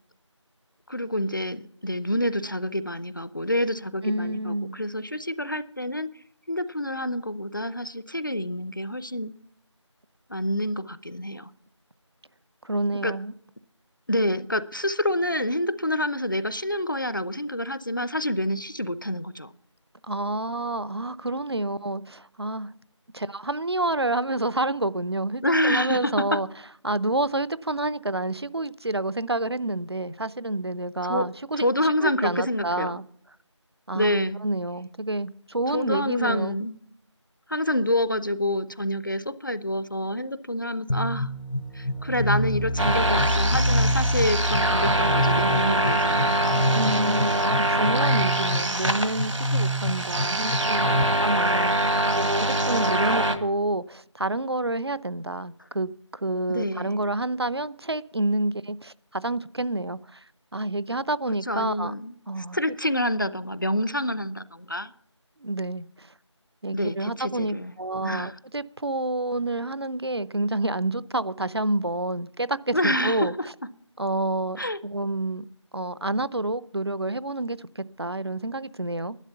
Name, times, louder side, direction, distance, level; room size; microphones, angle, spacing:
voice 1, 0.9-6.1 6.5-9.3 10.3-11.5 13.0-13.1 14.1-19.5 25.4-26.4 31.0-31.3 31.6-33.0 33.9-34.4 35.7-36.8 37.5-41.3 41.7-46.4 56.5-57.0 61.5-62.1 62.5-64.9 66.7-67.8 68.0-68.3 72.7-73.5 74.6-74.8, left 1 dB, 45° left, 0.5 m, -27 dB
voice 2, 4.0-4.8 12.6-13.3 20.1-22.7 23.1-26.5 26.8-31.7 32.0-33.0 33.9-36.6 46.8-60.2 60.5-61.9 62.3-62.6 65.4-66.1 66.6-73.3 74.0-75.5 75.7-79.2, right 2 dB, 55° right, 0.6 m, -28 dB
sound 1, 40.9-51.0, equal, 90° left, 1.5 m, -26 dB
sound 2, 42.8-53.4, right 1 dB, 75° right, 1.8 m, -24 dB
11.5 x 10.5 x 6.9 m
figure-of-eight pair, 175°, 16 cm